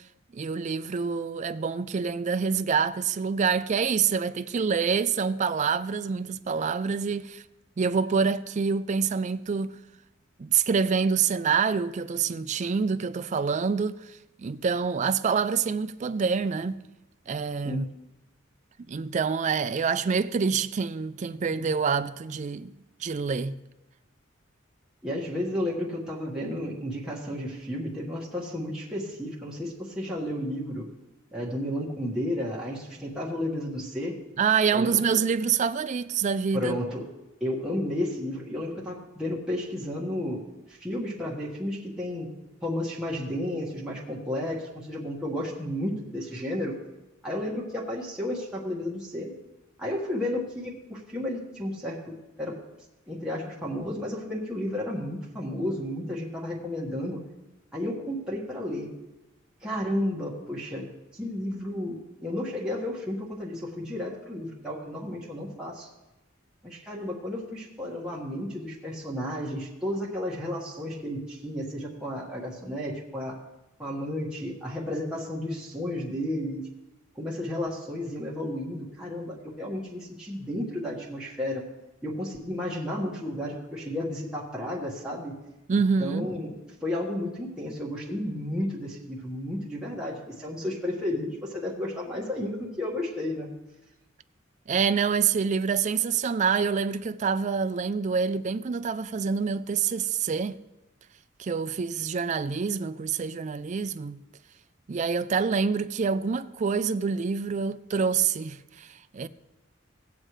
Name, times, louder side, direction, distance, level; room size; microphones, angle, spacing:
voice 1, 0.3-7.4 7.8-9.8 10.4-14.0 14.4-16.8 17.3-17.9 18.9-22.7 23.0-23.6 34.4-36.8 85.7-86.3 94.7-100.6 101.4-104.2 104.9-109.3, right 6 dB, 35° right, 0.4 m, -26 dB
voice 2, 25.0-30.9 31.3-34.1 34.7-35.0 36.5-37.1 37.4-40.4 40.8-42.3 42.6-46.8 47.2-49.3 49.8-52.6 53.1-57.3 57.7-58.9 59.6-60.9 61.2-65.9 66.6-73.4 73.8-76.7 77.1-81.6 82.0-85.3 86.0-86.5 86.8-93.5, left 1 dB, 5° right, 1.5 m, -32 dB
18.0 x 7.6 x 3.2 m
head